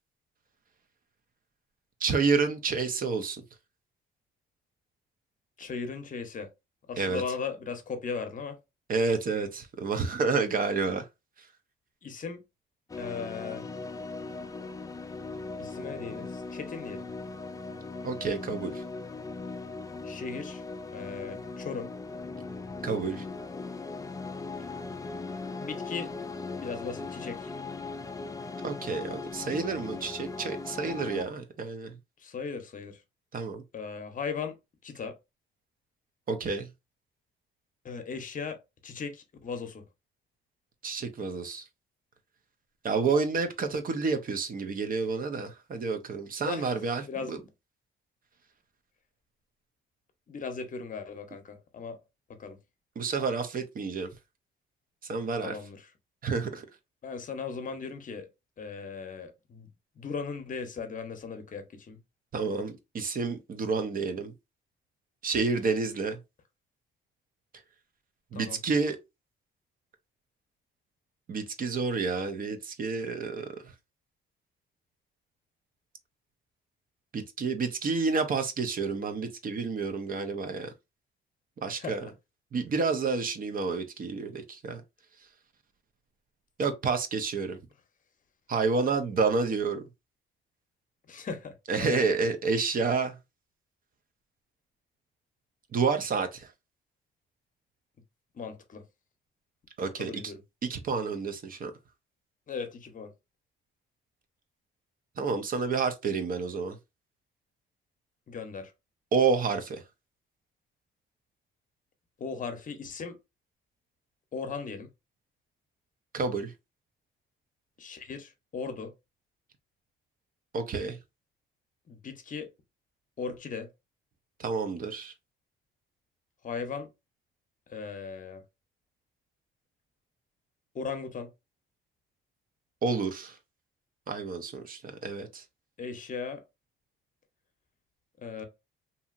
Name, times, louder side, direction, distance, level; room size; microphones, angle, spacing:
voice 1, 2.0-3.4 7.0-7.2 8.9-11.1 18.0-18.8 22.8-23.3 28.6-32.0 33.3-33.6 36.3-36.7 40.8-41.6 42.8-47.4 53.0-54.1 55.0-55.6 56.2-56.7 62.3-64.3 65.2-66.2 68.3-69.0 71.3-73.7 77.1-80.7 81.6-82.1 82.5-84.8 86.6-87.6 88.5-89.8 91.7-93.2 95.7-96.5 99.8-100.3 100.7-101.7 105.2-106.8 109.1-109.8 116.1-116.5 120.5-121.0 124.4-125.1 132.8-133.4 134.1-135.4, right 4 dB, 45° right, 0.6 m, -29 dB
voice 2, 5.6-6.5 6.9-8.6 12.0-12.4 13.0-13.7 15.6-17.1 20.0-20.6 20.9-21.9 25.6-26.1 26.6-27.5 32.2-33.0 33.7-34.5 34.8-35.2 37.8-39.8 46.4-46.7 47.1-47.5 50.3-52.0 52.4-52.6 55.4-55.8 57.0-58.3 58.6-59.7 60.0-62.0 68.3-68.6 81.7-82.1 91.1-91.5 91.8-92.0 98.3-98.8 100.0-100.4 102.5-103.1 108.3-108.7 112.2-113.2 114.3-114.9 117.8-118.9 121.9-122.5 123.2-123.7 126.4-126.9 127.7-128.4 130.7-131.3 135.8-136.4 138.2-138.4, left 5 dB, 40° left, 0.8 m, -37 dB
sound 1, 12.9-31.2, left 3 dB, 15° left, 0.4 m, -39 dB
2.7 x 2.7 x 2.4 m
cardioid pair, 90°, 20 cm